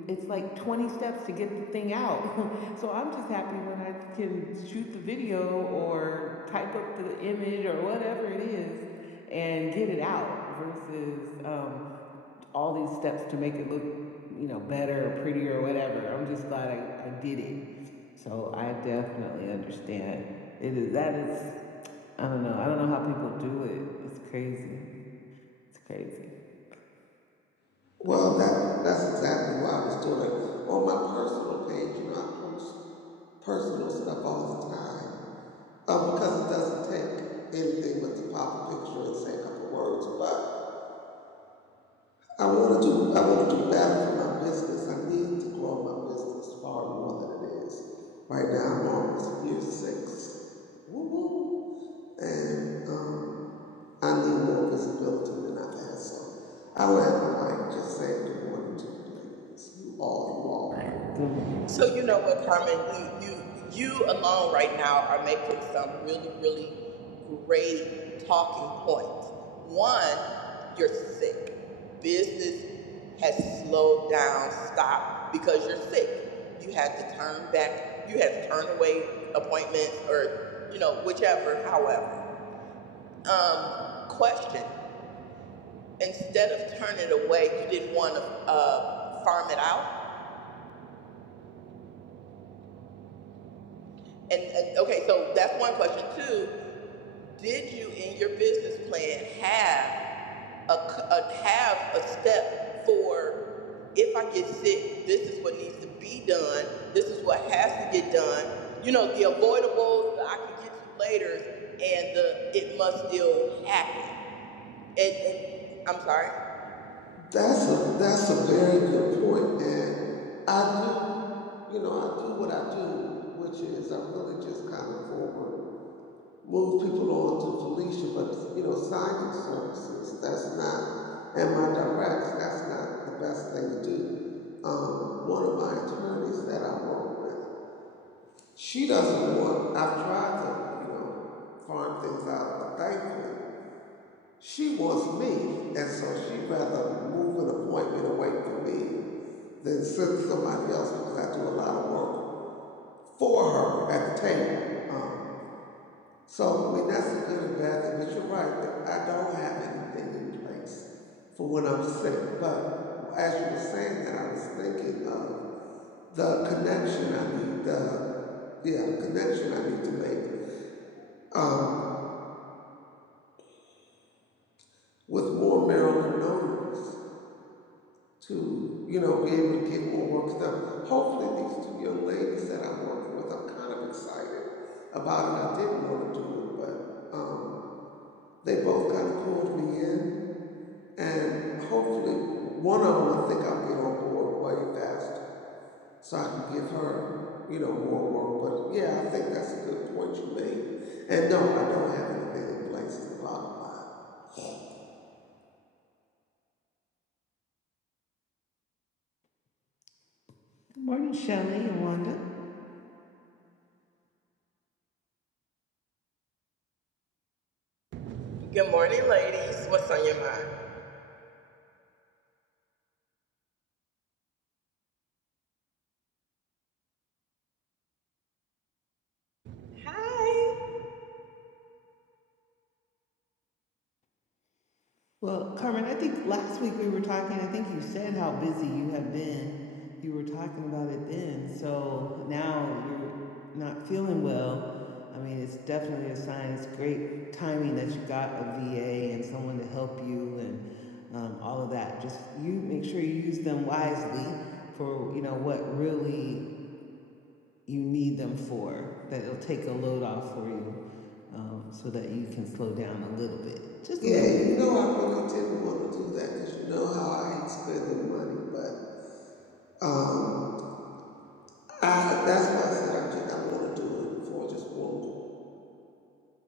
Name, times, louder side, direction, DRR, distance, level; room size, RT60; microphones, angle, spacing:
voice 1, 0.0-11.8 12.5-13.8 14.3-17.5 18.2-20.2 20.6-21.4 22.2-24.9 25.9-26.1 28.3-28.4 58.7-58.8 61.2-61.7 210.7-212.2 235.2-239.6 240.0-243.1 243.5-244.6 245.1-247.0 247.3-256.4 257.7-260.8 261.3-264.4, left 4 dB, 35° left, 5 dB, 0.7 m, -32 dB
voice 2, 28.0-28.5 28.8-32.7 33.4-35.1 35.9-37.1 37.5-40.4 42.4-47.8 48.3-50.5 50.9-51.5 52.2-53.3 54.0-56.2 56.7-59.2 59.6-60.7 117.2-120.0 120.5-121.2 121.7-125.5 126.4-130.8 131.3-134.1 134.6-137.4 138.6-141.1 141.7-143.4 144.4-148.9 149.6-152.1 153.2-155.2 156.3-160.8 161.4-162.6 163.0-165.3 166.1-168.0 168.6-170.2 170.5-170.7 171.0-171.1 171.3-171.8 175.1-176.7 178.2-184.4 184.9-186.8 187.1-187.5 188.4-190.1 191.0-195.3 196.0-203.8 204.3-204.6 264.0-268.7 269.8-270.4 271.7-275.1, left 3 dB, 55° left, 0 dB, 1.1 m, -28 dB
voice 3, 60.7-117.2 217.9-220.8 229.5-230.9, right 8 dB, 65° right, 9 dB, 0.4 m, -28 dB
5.8 x 5.3 x 5.7 m, 3.0 s
cardioid pair, 90°, 20 cm